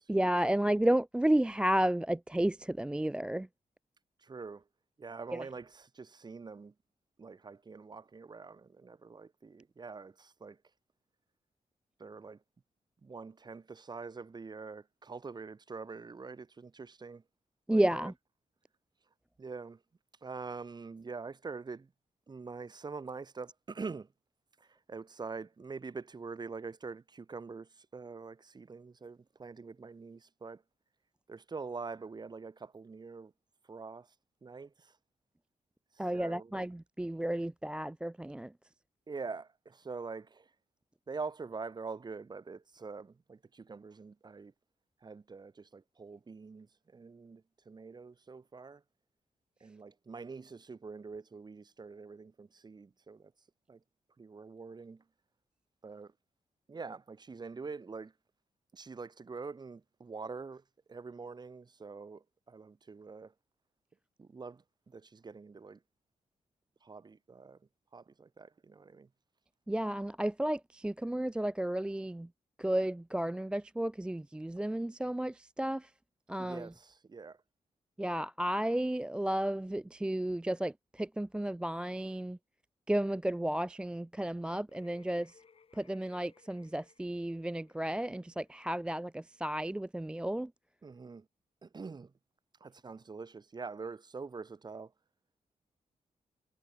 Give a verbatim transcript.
Yeah, and, like, they don't really have a taste to them either. True. Yeah, I've Yeah. only like s- just seen them like hiking and walking around, and they're never like the yeah. It's like they're like one tenth the size of the uh, cultivated strawberry, right? It's interesting like Yeah. that. Yeah. Um, yeah, I started my some of my stuff outside, maybe a bit too early. Like I started cucumbers, uh, like seedlings I'm planting with my niece, but they're still alive, but we had like a couple near frost nights. Oh, yeah, that So might be really bad for plants. yeah, so like they all survive, they're all good, but it's um, like the cucumbers, and I had uh, just like pole beans and tomatoes so far. And like my niece is super into it, so we just started everything from seed, so that's like pretty rewarding. But yeah, like she's into it. Like she likes to go out and water every morning, so I love to uh, love that she's getting into like hobby uh, hobbies like that. You know what I mean? Yeah, and I feel like cucumbers are like a really good garden vegetable because you use them in so much stuff. Um, Yes, yeah. yeah, I love to just like pick them from the vine, give them a good wash and cut them up, and then just put them in like some zesty vinaigrette and just like have that like a side with a meal. Hmm. That sounds delicious. Yeah, they're so versatile.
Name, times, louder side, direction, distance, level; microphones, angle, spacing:
voice 1, 0.1-3.5 17.7-18.1 36.0-38.5 69.7-72.3 72.6-75.9 76.3-76.7 78.0-82.4 82.9-85.4 85.8-90.5, right 1 dB, 5° right, 0.4 m, -32 dB
voice 2, 4.2-4.6 5.0-6.7 7.2-10.6 12.0-12.4 13.0-17.2 17.7-18.1 19.4-19.8 20.2-21.9 22.3-24.1 24.6-30.6 31.3-33.3 33.6-34.1 34.4-35.0 35.9-36.5 39.1-40.5 41.1-44.5 45.0-48.8 49.6-53.3 53.7-53.8 54.2-55.0 55.8-56.1 56.7-58.1 58.7-63.3 64.2-65.8 66.8-67.6 67.9-69.1 76.4-77.4 90.8-91.3 91.6-92.1 92.6-94.9, right 4 dB, 30° right, 2.8 m, -45 dB
sound 1, 84.7-89.4, left 6 dB, 45° left, 7.2 m, -65 dB
wide cardioid pair, 155°, 13 cm